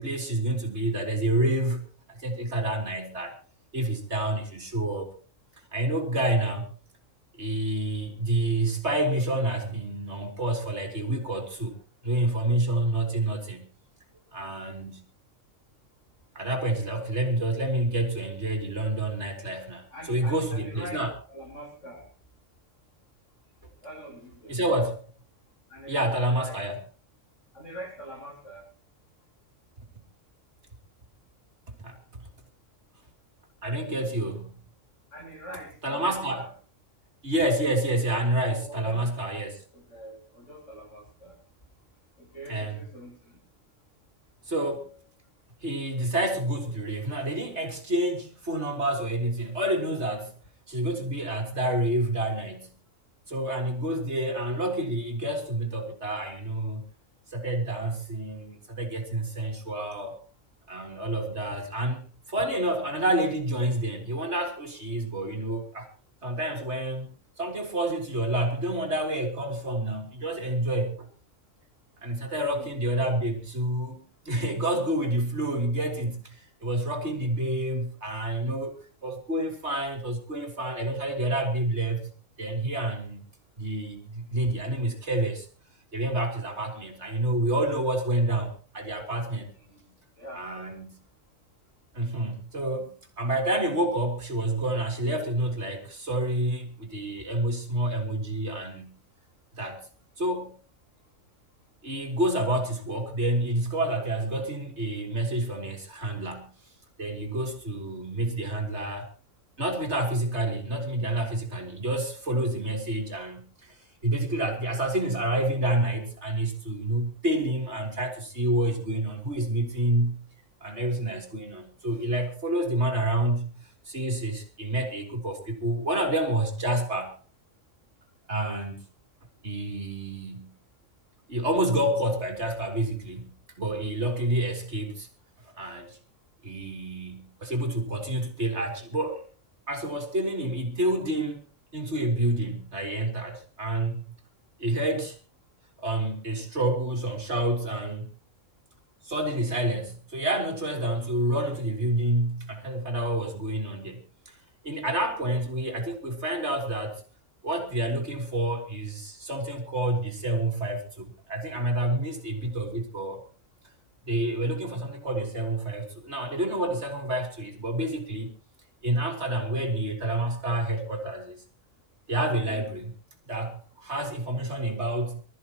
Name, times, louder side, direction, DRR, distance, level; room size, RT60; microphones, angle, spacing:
voice 1, 0.0-3.4 3.7-5.1 5.7-6.7 7.4-11.8 12.0-13.7 14.3-15.0 16.4-21.1 24.5-25.0 25.9-26.8 31.8-32.0 33.6-34.6 35.8-36.5 37.2-39.6 42.5-42.8 44.5-44.9 45.6-50.3 50.7-52.7 53.3-56.8 57.3-60.2 60.7-65.9 66.2-71.1 72.0-82.1 82.4-83.2 83.6-85.5 85.9-89.5 90.3-91.0 91.9-99.0 99.6-99.9 100.2-100.6 101.8-106.5 107.0-109.1 109.6-113.8 114.0-120.2 120.6-127.2 128.3-128.8 129.4-130.5 131.3-135.1 135.6-136.0 136.4-139.2 139.7-141.4 141.7-144.0 144.6-145.2 145.8-148.1 149.0-154.4 154.6-157.0 157.4-163.2 164.0-168.3 168.8-171.4 172.1-172.9 173.3-175.2, right 1 dB, 55° right, 3 dB, 3.6 m, -28 dB
voice 2, 19.9-22.1 23.8-24.6 25.7-26.6 27.5-28.6 35.1-36.5 37.8-38.0 38.6-39.0 39.7-41.4 42.2-43.4 70.4-70.5 72.3-72.7 73.0-73.1 89.7-89.8 90.2-90.8 172.5-172.7, right 1 dB, 65° left, 0 dB, 8.4 m, -43 dB
25.5 x 14.0 x 3.0 m, 0.35 s
omnidirectional pair, 1.4 m